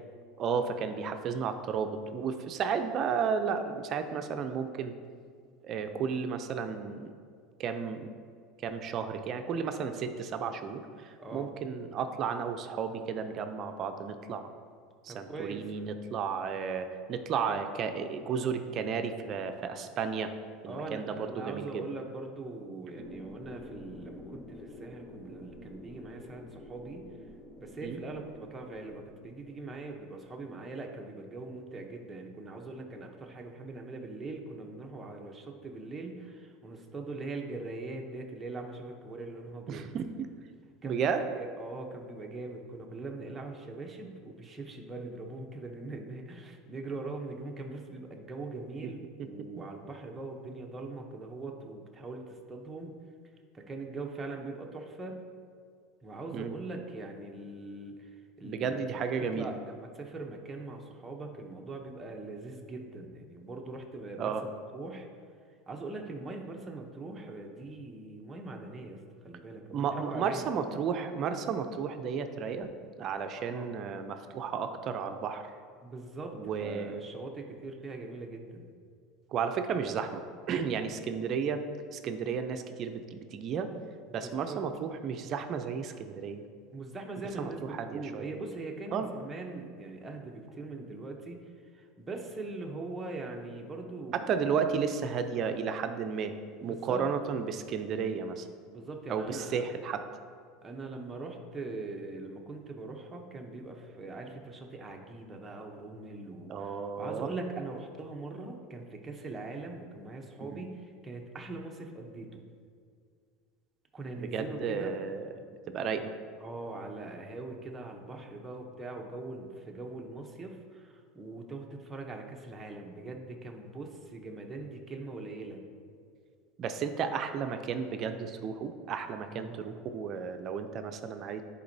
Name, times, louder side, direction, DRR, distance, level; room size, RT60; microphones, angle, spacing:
voice 1, 0.4-5.0 5.6-7.1 7.6-8.1 8.6-14.5 15.0-20.3 20.6-21.9 27.8-28.0 39.7-40.3 40.8-41.2 56.3-56.5 58.4-59.5 64.2-64.4 69.7-72.7 73.0-75.5 76.3-77.1 79.3-80.2 80.5-81.6 81.9-83.7 84.1-86.4 87.7-88.3 88.9-89.1 94.1-96.3 96.6-98.5 99.1-100.0 106.5-107.3 110.4-110.6 114.2-115.3 115.7-116.1 126.6-131.4, right 6 dB, 40° right, 8 dB, 0.5 m, -33 dB
voice 2, 11.2-11.5 15.1-15.9 20.7-27.1 27.6-39.9 40.8-52.9 53.5-55.2 56.0-58.1 58.4-65.1 65.7-70.5 73.3-73.7 75.8-78.7 84.1-84.6 86.7-91.4 91.7-94.3 96.6-97.1 98.7-99.6 100.6-112.4 113.9-114.9 116.4-125.6 129.3-129.6, right 3 dB, 15° right, 1 dB, 0.8 m, -41 dB
sound 1, 22.9-30.3, left 2 dB, 30° left, 0.8 m, -49 dB
10.0 x 4.3 x 2.7 m, 2.1 s
supercardioid pair, 125°, 0 cm